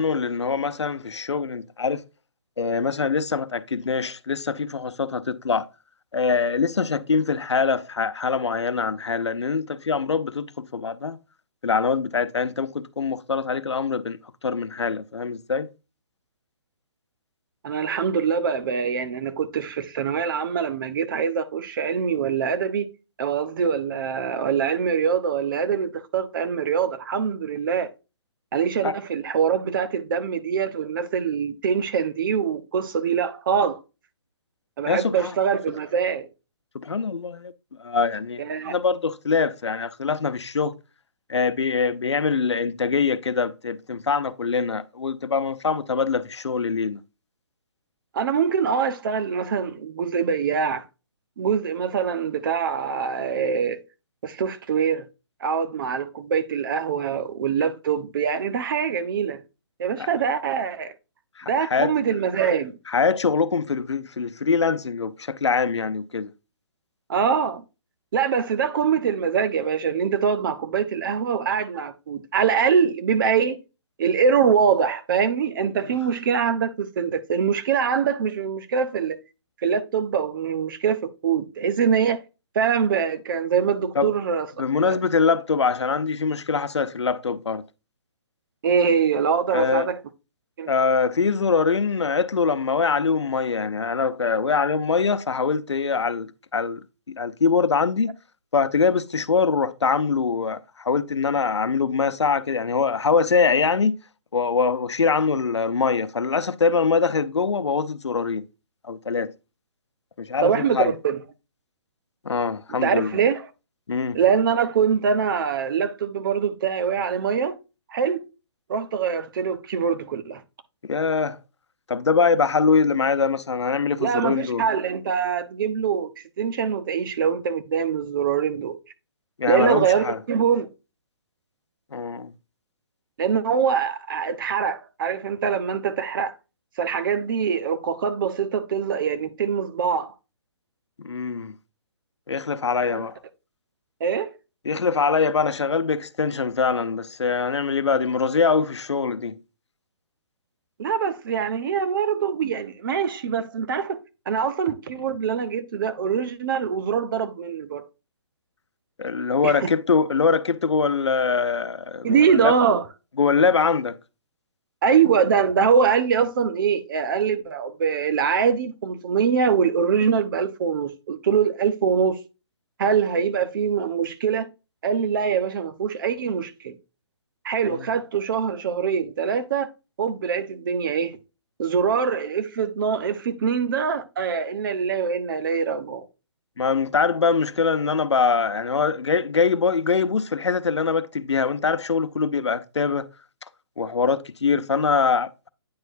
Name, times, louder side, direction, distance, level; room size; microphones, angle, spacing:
voice 1, 0.0-2.0 2.6-5.7 6.1-11.2 11.6-15.7 28.8-29.0 34.9-35.4 36.7-37.5 37.8-40.7 41.3-47.0 60.0-60.1 61.4-61.9 62.9-66.3 83.9-84.1 84.6-87.6 89.5-89.9 90.7-96.8 97.1-98.1 98.5-104.0 104.3-108.5 108.8-109.3 110.2-110.9 112.2-113.2 113.9-114.2 120.8-121.4 121.9-124.7 129.4-130.2 131.9-132.3 141.0-141.5 142.3-143.2 144.6-149.4 159.0-162.5 163.2-164.0 177.7-177.9 186.6-193.1 193.8-195.5, left 5 dB, 90° left, 0.7 m, -23 dB
voice 2, 17.6-22.9 23.2-27.9 28.5-33.8 34.8-36.3 38.4-38.7 48.1-50.8 51.4-53.8 54.2-55.1 55.4-59.4 59.8-60.9 61.5-62.8 67.1-67.6 68.1-73.6 74.0-79.2 79.6-81.0 81.2-82.2 82.5-84.5 84.8-85.0 88.6-90.0 90.6-90.7 110.4-111.2 112.8-113.5 114.1-117.6 117.9-118.2 118.7-120.4 124.0-126.1 126.4-128.8 129.5-130.7 133.2-136.3 136.8-140.1 142.9-143.0 144.0-144.3 150.8-154.0 154.3-157.8 159.4-159.7 162.0-162.8 164.8-172.2 172.8-174.5 174.8-176.8 177.4-179.7 180.0-181.2 181.6-186.1, right 7 dB, 50° right, 0.9 m, -23 dB
9.4 x 4.5 x 2.6 m
hypercardioid pair, 145°, 14 cm